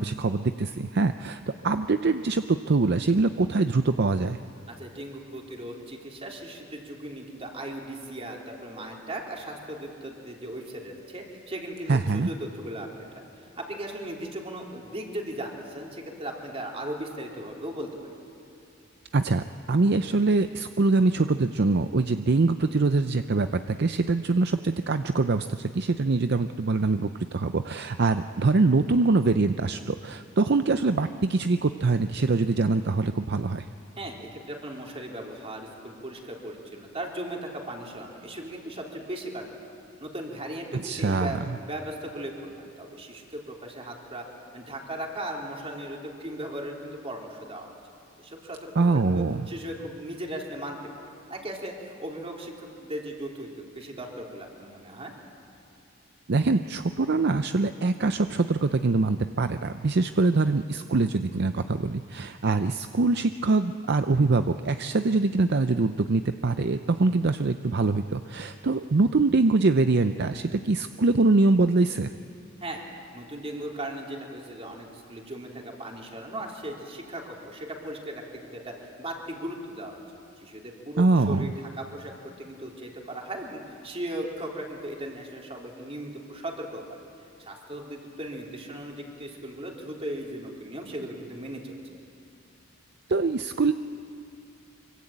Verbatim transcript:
বেশি খবর দেখতেছি। হ্যাঁ, তো আপডেটেড যেসব তথ্যগুলো সেগুলো কোথায় দ্রুত পাওয়া যায়? আচ্ছা, ডেঙ্গু প্রতিরোধ চিকিৎসা, শিশুদের ঝুঁকি নিয়ে কিন্তু আইইউডিসিআর, তারপর মায়ের ডাক আর স্বাস্থ্য দপ্তরের যে ওয়েবসাইট আছে সেখানে কিন্তু দ্রুত তথ্যগুলো আপডেট হয়। আপনি কি আসলে নির্দিষ্ট কোনো দিক যদি জানতে চান সেক্ষেত্রে আপনাকে আরও বিস্তারিতভাবেও বলতে পারেন। আচ্ছা, আমি আসলে স্কুলগামী ছোটদের জন্য ওই যে ডেঙ্গু প্রতিরোধের যে একটা ব্যাপার থাকে সেটার জন্য সবচেয়ে কার্যকর ব্যবস্থাটা কি সেটা নিয়ে যদি আমাকে একটু বলেন আমি উপকৃত হব। আর ধরেন নতুন কোনো ভেরিয়েন্ট আসলো তখন কি আসলে বাড়তি কিছু কি করতে হয় নাকি সেটা যদি জানান তাহলে খুব ভালো হয়। হ্যাঁ, এক্ষেত্রে আপনার মশারি ব্যবহার, স্কুল পরিষ্কার পরিচ্ছন্ন, তার জমে থাকা পানি সরানো এসব কিন্তু সবচেয়ে বেশি কার্যকর। নতুন ভ্যারিয়েন্ট ব্যবস্থাগুলো তবে শিশুকে প্রকাশে হাত ঢাকা রাখা আর মশা নিরোধী ক্রিম ব্যবহারের কিন্তু পরামর্শ দেওয়া হচ্ছে। এসব সতর্ক শিশুরা খুব নিজেরা আসলে মানতে পারে নাকি আসলে অভিভাবক শিক্ষকদের যে যৌথ উদ্যোগ বেশি দরকার বলে আপনার মনে হয়? দেখেন, ছোটরা না আসলে একা সব সতর্কতা কিন্তু মানতে পারে না, বিশেষ করে ধরেন স্কুলে যদি কিনা কথা বলি। আর স্কুল শিক্ষক আর অভিভাবক একসাথে যদি কিনা তারা যদি উদ্যোগ নিতে পারে তখন কিন্তু আসলে একটু ভালো হইতো। তো নতুন ডেঙ্গু যে ভেরিয়েন্টটা সেটা কি স্কুলে কোনো নিয়ম বদলাইছে? হ্যাঁ, নতুন ডেঙ্গুর কারণে যেটা হয়েছে যে অনেক স্কুলে জমে থাকা পানি সরানো আর সে শিক্ষাকক্ষ সেটা পরিষ্কার রাখতে কিন্তু একটা বাড়তি গুরুত্ব দেওয়া হচ্ছে। শিশুদের পুরো শরীর ঢাকা পোশাক করতে কিন্তু উৎসাহিত করা হয় এবং শিক্ষকরা কিন্তু এটা নিয়ে আসলে সবাইকে নিয়মিত সতর্ক করে। স্বাস্থ্য অধিদপ্তরের নির্দেশনা অনুযায়ী কিন্তু স্কুলগুলো দ্রুত এই যে নতুন নিয়ম সেগুলো কিন্তু মেনে চলছে। তো স্কুল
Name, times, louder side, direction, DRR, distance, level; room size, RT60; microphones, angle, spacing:
voice 1, 0.0-4.4 11.9-12.3 19.1-33.7 40.8-41.6 48.8-49.5 56.3-72.1 81.0-81.5 93.1-93.7, right 3 dB, 55° right, 9 dB, 0.6 m, -24 dB
voice 2, 4.8-13.2 13.6-18.1 34.0-39.5 40.0-41.4 41.7-42.5 42.8-44.2 44.5-47.7 48.2-50.8 51.3-55.1 72.6-72.8 73.1-80.0 80.4-82.1 82.4-87.0 87.5-91.8, right 1 dB, 30° right, -1 dB, 3.6 m, -37 dB
25.0 x 24.0 x 8.7 m, 2.6 s
head